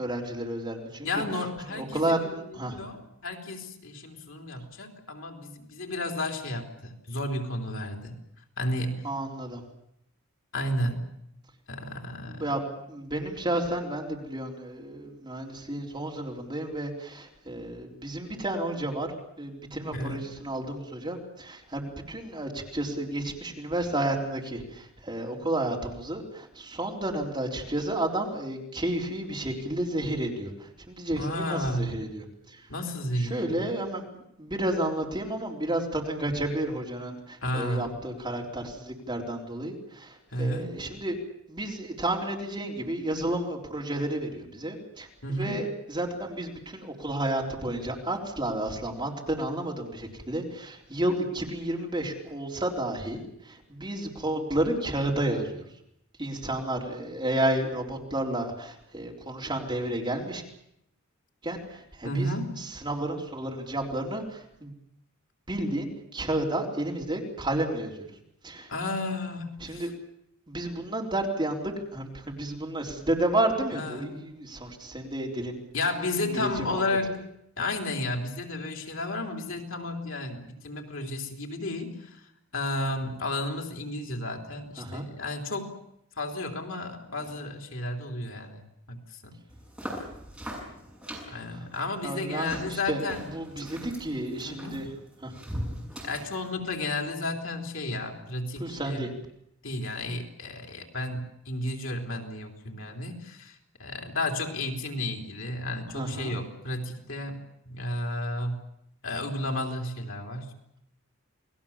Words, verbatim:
öğrencilere özel mi? Çünkü Ya nor herkese okullar ha veriyor. Herkes e, şimdi sunum yapacak ama biz, bize biraz daha şey yaptı. Zor bir konu verdi. Hani anladım. aynen. Ee, Ya benim şahsen ben de biliyorsun e, mühendisliğin son sınıfındayım ve e, bizim bir tane hoca var. E, bitirme evet. projesini aldığımız hoca. Yani bütün açıkçası geçmiş üniversite hayatındaki e, okul hayatımızı son dönemde açıkçası adam e, keyfi bir şekilde zehir ediyor. Şimdi diyeceksin ki nasıl Aa, zehir ediyor? nasıl zehir ediyor? Şöyle hemen biraz anlatayım ama biraz tadın kaçabilir hocanın e, Aa, yaptığı karaktersizliklerden dolayı. hı hı, E, şimdi biz tahmin edeceğin gibi yazılım projeleri veriyor bize hı hı, ve zaten biz bütün okul hayatı boyunca asla ve asla mantığını anlamadığım bir şekilde yıl iki bin yirmi beş olsa dahi biz kodları kağıda yazıyoruz. İnsanlar e, A I robotlarla e, konuşan devre gelmişken hı e, hı. biz sınavların sorularının cevaplarını bildiğin kağıda elimizde kalemle yazıyoruz. Aa, Şimdi biz bundan dert yandık. Biz bundan sizde de var değil mi? aa. Sonuçta senin de dilin Ya bize tam İngilizce olarak muhabbeti. aynen ya bizde de böyle şeyler var ama bizde tam olarak yani bitirme projesi gibi değil. Ee, alanımız İngilizce zaten Aha. işte yani çok fazla yok ama bazı şeylerde oluyor yani. Haklısın. Aynen. Ama bizde Yani yani genelde işte zaten bu biz dedik ki hı hı. şimdi Hah, Yani çoğunlukla genelde zaten şey ya bu pratik sen e, değil. değil yani E, e, ben İngilizce öğretmenliği okuyorum yani. E, daha çok eğitimle ilgili yani çok şey Aha. yok. Pratikte e, e, uygulamalı şeyler var.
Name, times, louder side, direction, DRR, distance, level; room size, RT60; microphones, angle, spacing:
voice 1, 0.0-1.1 1.7-2.8 9.0-9.6 12.3-19.1 19.4-32.6 33.2-41.2 41.5-55.6 56.2-60.4 61.4-62.3 62.6-64.7 65.5-67.9 68.4-68.7 69.6-69.9 70.5-75.6 76.3-76.8 77.1-77.2 84.8-85.0 92.0-93.0 93.3-94.9 95.2-95.4 98.6-99.1 105.9-106.4, right 1 dB, 20° right, -1 dB, 3.9 m, -31 dB
voice 2, 1.0-8.2 8.6-9.1 10.5-11.1 11.7-12.5 19.9-20.2 31.2-32.0 32.7-33.6 37.4-37.9 40.3-40.8 45.2-45.7 62.0-62.6 68.7-69.9 73.7-74.2 75.7-77.2 77.6-82.2 82.5-85.7 86.2-89.4 91.3-93.3 93.6-93.7 94.5-94.8 96.0-99.1 99.6-107.4 107.7-108.7 109.0-110.5, left 1 dB, 65° left, 2 dB, 3.5 m, -32 dB
sound 1, 89.5-96.5, equal, 5° right, 7.5 m, -41 dB
29.5 x 20.0 x 7.3 m, 0.77 s
head